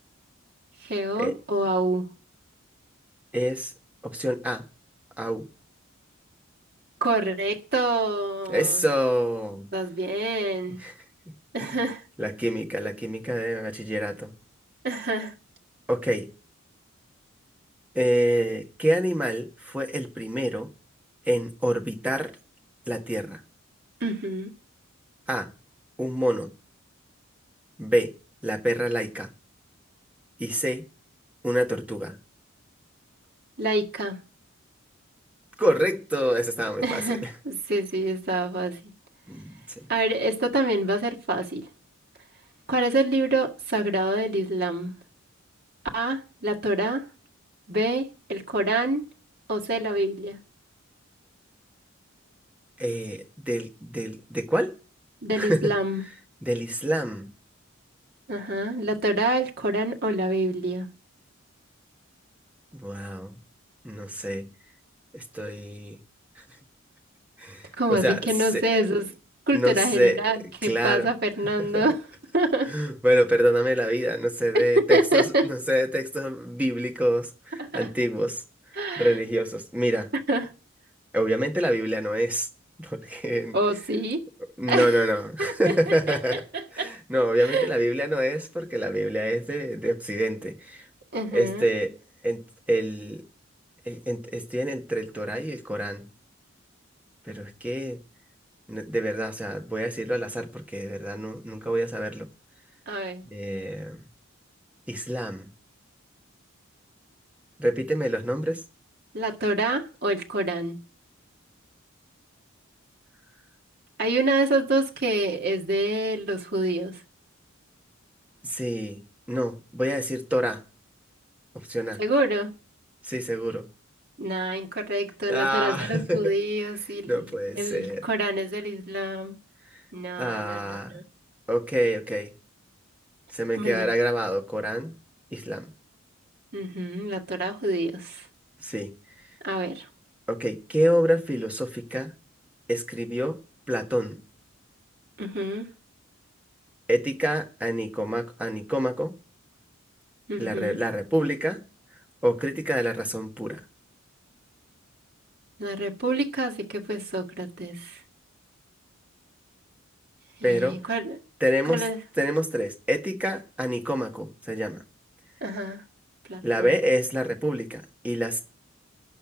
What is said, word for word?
¿G O Eh, o A U? es opción A. Au. Correcto. Eso. Estás bien. La química, la química de bachillerato. Ok. Eh, ¿qué animal fue el primero en orbitar la Tierra? Ujú. A. Un mono. B. La perra laica. Y C. Una tortuga. Laica. Correcto, esa estaba muy fácil. Sí, sí, estaba fácil. Mm, sí. A ver, esto también va a ser fácil. ¿Cuál es el libro sagrado del Islam? A, la Torá, B, el Corán o C, la Biblia. Eh, del, del, ¿de cuál? Del Islam. Del Islam. Ajá, la Torá, el Corán o la Biblia. Wow, no sé. Estoy. ¿Cómo O así sea, que no sé? sé, Eso es no cultura general. sé, ¿Qué pasa, claro. Fernando? Bueno, perdóname la vida, no sé de textos, no sé de textos bíblicos antiguos, religiosos. Mira, obviamente la Biblia no es, porque ¿O sí? no, no, no. No, obviamente la Biblia no es porque la Biblia es de, de Occidente. Ajá. Este, en- el, el- en- estoy en entre el Torá y el Corán, pero es que, no- de verdad, o sea, voy a decirlo al azar porque de verdad no, nunca voy a saberlo. A ver. Eh, Islam. Repíteme los nombres. ¿La Torá o el Corán? Hay una de esas dos que es de los judíos. Sí, no, voy a decir Torá, opción A. ¿Seguro? Sí, seguro. No, incorrecto. La Torá es de Ah, los judíos y no el, puede el ser. Corán es del Islam. No, no, no, Ah, no. ok, ok. Se me quedará Bueno, grabado Corán, Islam. ujú, la Torá judíos. Sí. A ver. Ok, ¿qué obra filosófica escribió Platón? Ujú, ¿Ética a Nicoma- a Nicómaco, la, Re- ujú. la República o Crítica de la razón pura? La República, así que fue Sócrates. Eh, Pero ¿cuál, cuál tenemos, es? tenemos tres. Ética a Nicómaco se llama. Ajá, La Platón. B es la República y las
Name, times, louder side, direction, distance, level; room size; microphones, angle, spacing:
voice 1, 0.8-2.1 7.0-8.8 9.7-10.8 11.5-12.0 14.8-15.3 24.0-24.5 33.6-34.2 36.8-38.8 39.9-41.7 42.7-44.9 45.9-47.1 47.7-49.1 49.5-50.4 55.2-56.0 58.3-60.9 67.8-69.0 69.5-72.0 72.3-72.7 74.5-74.6 74.9-75.4 77.6-77.9 78.8-79.2 80.3-80.5 83.5-84.2 84.7-84.9 85.4-86.9 87.4-87.7 91.1-91.7 102.9-103.2 109.1-110.8 114.0-117.0 122.0-122.5 124.2-127.3 127.6-129.3 129.9-131.0 133.6-133.9 136.5-138.3 139.4-139.9 145.2-145.7 150.3-150.8 155.6-158.0 160.4-161.2 161.7-162.0 165.4-165.8 166.3-166.7, right 1 dB, 50° right, 1.9 m, -26 dB
voice 2, 3.3-3.7 4.0-4.6 5.2-5.5 8.5-9.7 10.8-10.9 11.6-11.8 12.2-14.3 15.9-16.3 17.9-20.7 21.3-22.3 22.9-23.4 25.3-25.5 26.0-26.5 27.8-28.1 28.4-29.3 30.4-30.8 31.4-32.2 35.6-37.3 39.3-39.9 52.8-54.8 55.3-55.7 56.4-57.3 62.7-63.4 63.8-64.5 65.1-66.0 67.4-68.2 68.5-68.6 69.5-70.2 70.6-71.1 71.6-71.8 72.7-78.4 79.0-80.1 81.1-82.5 82.8-83.6 84.6-86.4 86.7-90.8 91.3-91.9 92.2-92.4 92.7-93.2 93.9-96.1 97.3-98.0 98.7-102.3 103.3-104.0 104.9-105.5 107.6-108.6 118.5-119.0 119.3-120.6 121.5-122.0 123.0-123.7 125.3-126.3 127.1-128.0 130.2-131.0 131.5-132.3 133.3-134.9 135.3-135.7 138.6-138.9 140.3-142.1 142.7-143.4 143.7-144.2 146.9-149.1 150.4-151.6 152.2-153.6 160.4-160.8 161.4-161.8 162.2-164.8 166.4-168.4, equal, 5° right, 1.4 m, -26 dB
11.5 x 5.7 x 9.1 m
head